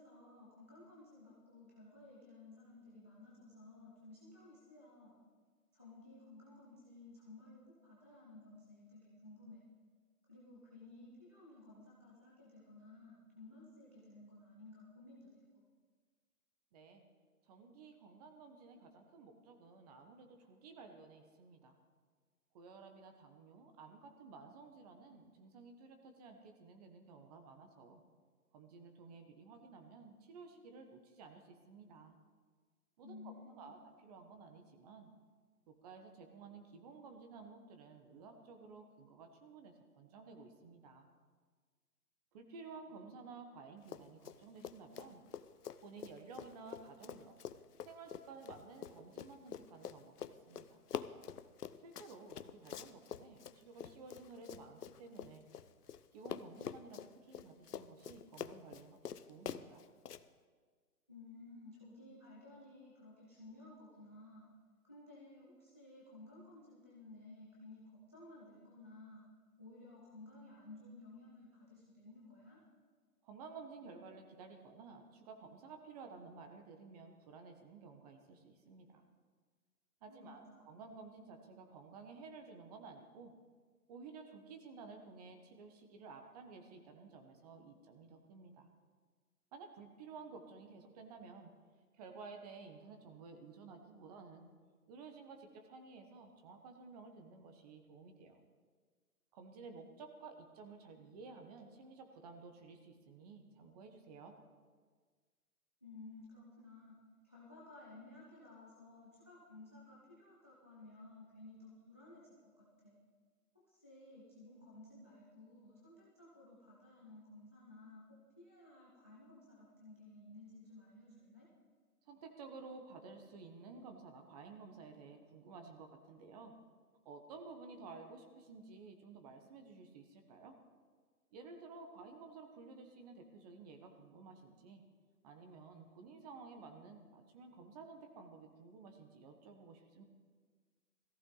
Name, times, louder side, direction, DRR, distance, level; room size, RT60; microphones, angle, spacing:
voice 1, 0.0-5.1 5.7-9.6 10.3-15.6 33.0-33.8 61.1-64.5 64.9-69.2 69.6-72.6 80.1-80.7 105.8-107.0 107.2-113.0 113.5-118.1 118.4-121.5, left 2 dB, 10° left, -5 dB, 0.4 m, -56 dB
voice 2, 16.7-17.0 17.4-21.8 22.5-28.0 28.5-32.2 33.0-35.1 35.7-41.1 42.3-45.2 45.8-47.3 47.8-50.8 51.8-55.4 56.1-59.0 59.3-59.8 73.2-79.0 80.0-83.3 83.9-88.7 89.5-91.5 91.9-94.5 94.9-98.4 99.3-104.4 122.1-126.5 127.0-130.6 131.3-134.8 135.2-140.0, right 4 dB, 25° right, 5 dB, 1.2 m, -54 dB
Run, 43.8-44.4 44.6-56.0 56.3-60.2, left 8 dB, 80° left, 0.8 m, -46 dB
17.5 x 14.5 x 4.0 m, 1.5 s
hypercardioid pair, 145°, 46 cm